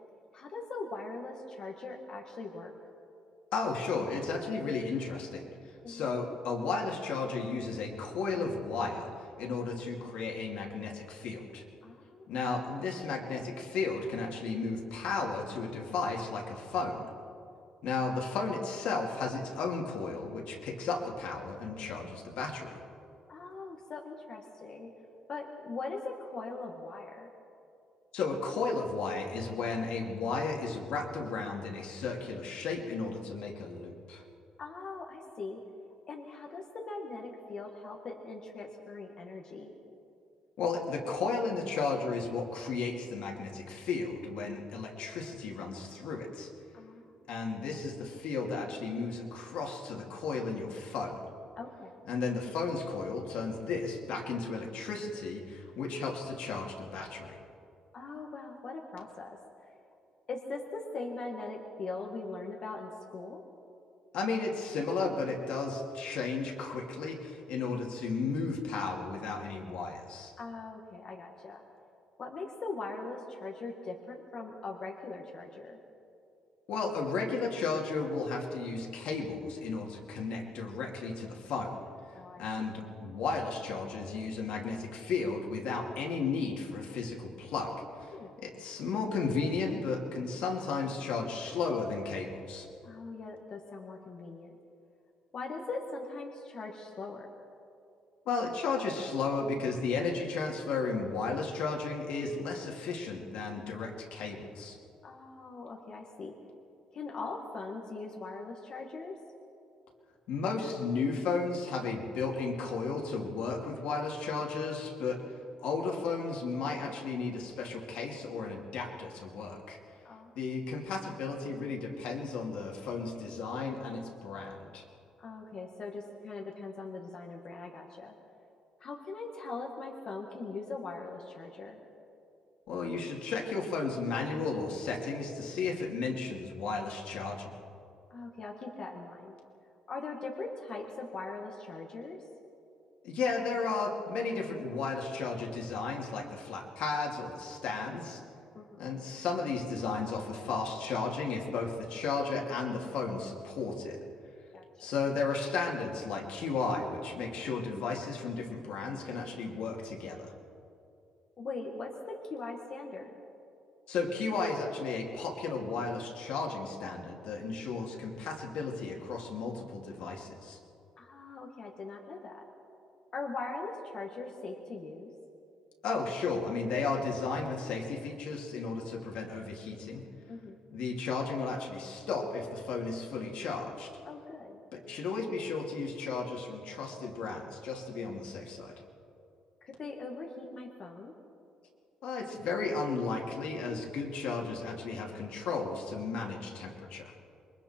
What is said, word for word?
How does a wireless charger actually work? Oh, sure. It's actually really interesting. Hmm. So, a wireless charger uses a coil of wire in order to create a magnetic field. Now, Oh, this magnetic field can actually move power to a device like a phone. Now, the phone itself has its own coil, which picks up the power and charges the battery. oh, so interesting. But what is a coil of wire? So, a coil of wire is when a wire is wrapped around in a circular shape in order to make a loop. Oh, I see. And how does the magnetic field help it in transferring energy? Well, the coil in the charger is what creates the magnetic field when electricity runs through it. And this is the field that actually moves across to the coil in your phone. Okay. And then the phone's coil turns this back into electricity, which helps to charge the battery. Oh, wow, what a process. Is this the same magnetic field we learned about in school? I mean, it's similar, but it does change quickly in order to move power without any wires. Oh, okay, I gotcha. What makes the wireless charger different from a regular charger? Well, a regular charger will have to use cables in order to connect directly to the phone. Oh, I see. And wireless chargers use a magnetic field without any need for a physical plug. Hmm. It's more convenient, but can sometimes charge slower than cables. Oh, yeah, that does sound more convenient. Why does it sometimes charge slower? Well, it charges slower because the energy transfer in wireless charging is less efficient than direct cables. Oh, okay, I see. Can all phones use wireless chargers? Most new phones have a built-in coil to work with wireless chargers, but older phones might actually need a special case or an adapter to work. The compatibility really depends on the phone's design and its brand. Oh, okay, so it just kind of depends on the design and brand. I gotcha. How can I tell if my phone can use a wireless charger? Well, you should check your phone's manual or settings to see if it mentions wireless charging. Okay, I'll keep that in mind. Are there different types of wireless chargers? Yeah, there are many different wireless charger designs like the flat pads or the stands. And Hmm. some of these designs offer fast charging if both the charger and the phone support it. Gotcha. So there are standards like Q I, which make sure devices from different brands can actually work together. Wait, what's the Q I standard? So Q I is actually a popular wireless charging standard that ensures compatibility across multiple devices. Oh, okay, I did not know that. Are wireless chargers safe to use? Oh, sure. I mean, they are designed with safety features in order to prevent overheating. Hmm. The charging will actually stop if the phone is fully charged. Oh, good. But you should always be sure to use chargers from trusted brands just to be on the safe side. Could they overheat my phone? Uh, it's very unlikely as good chargers actually have controls to manage temperature.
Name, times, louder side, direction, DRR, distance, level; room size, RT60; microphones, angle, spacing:
voice 1, 0.3-2.7 5.8-6.1 11.8-12.4 23.3-24.9 25.3-27.3 34.6-35.6 36.1-39.7 46.7-47.1 51.6-52.1 57.9-59.4 60.3-63.4 70.4-71.6 72.2-75.8 82.1-82.7 88.1-88.3 92.8-94.5 95.3-97.3 105.0-106.3 106.9-109.1 120.0-120.3 125.2-128.1 128.8-131.8 138.1-139.3 139.9-142.2 148.5-148.8 154.5-154.6 161.4-163.2 171.0-172.4 173.1-175.1 180.3-180.6 184.0-184.6 189.6-191.1, left 3 dB, 35° left, 0 dB, 1.7 m, -41 dB
voice 2, 3.5-5.5 5.9-9.1 9.4-11.6 12.3-17.1 17.8-22.8 28.1-34.2 40.6-46.5 47.3-51.2 52.1-57.4 64.1-70.3 76.7-81.7 82.4-92.7 98.3-104.8 110.3-115.2 115.6-119.8 120.3-124.8 132.7-137.6 143.0-148.2 148.8-154.0 154.8-160.3 163.9-170.6 175.8-180.0 180.7-183.9 184.7-188.8 192.0-197.1, left 4 dB, 75° left, 0 dB, 2.8 m, -34 dB
27.0 x 23.5 x 4.5 m, 2.6 s
cardioid pair, 175°, 2 cm